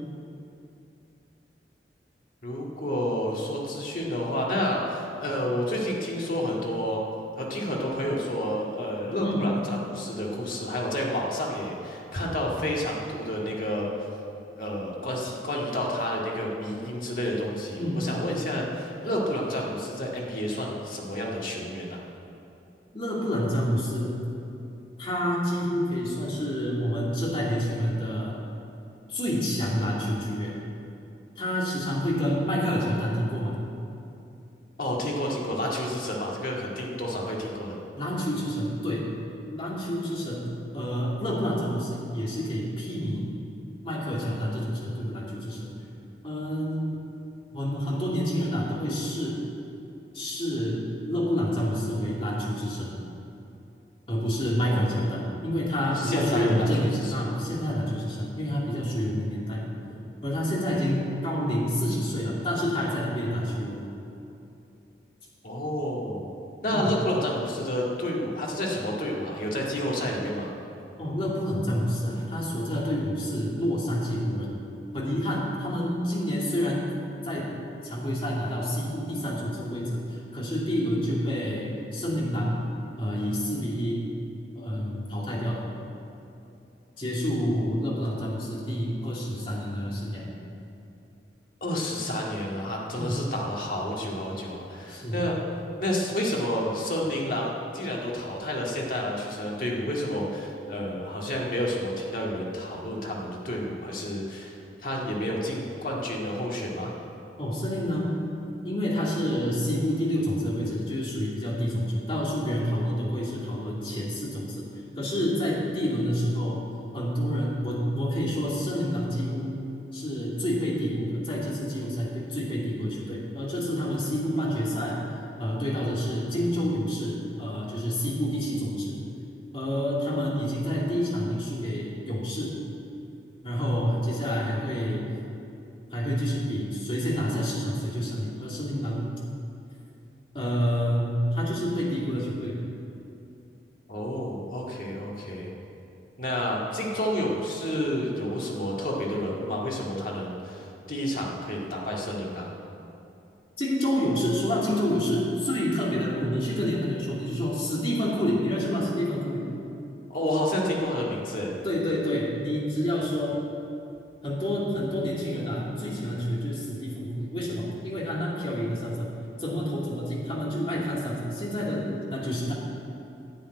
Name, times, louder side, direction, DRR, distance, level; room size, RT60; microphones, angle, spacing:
voice 1, 2.4-7.0 7.4-14.1 14.6-22.0 34.8-37.8 54.6-54.9 55.8-57.2 65.4-66.3 66.6-70.5 87.5-87.7 91.6-95.4 95.8-106.9 143.9-145.5 146.2-152.5 160.1-161.5, left 1 dB, 50° left, -2 dB, 2.0 m, -30 dB
voice 2, 17.8-18.1 22.9-24.2 25.0-28.4 29.1-30.6 31.4-33.6 37.9-39.1 39.5-43.2 43.8-45.7 46.2-47.0 47.5-49.4 50.1-53.0 54.1-59.7 60.2-63.8 66.7-66.9 71.0-74.5 74.9-76.8 77.2-77.5 77.8-82.7 83.0-84.1 84.5-85.7 87.0-90.3 92.9-93.1 94.9-95.2 107.4-108.2 108.6-114.7 115.0-116.6 116.9-119.6 119.9-125.0 125.4-129.0 129.5-132.5 133.4-135.1 135.9-139.2 140.3-142.6 153.6-159.4 161.6-163.4 164.2-169.1 169.4-172.5, equal, 30° left, -5 dB, 2.6 m, -28 dB
10.5 x 7.3 x 9.5 m, 2.8 s
head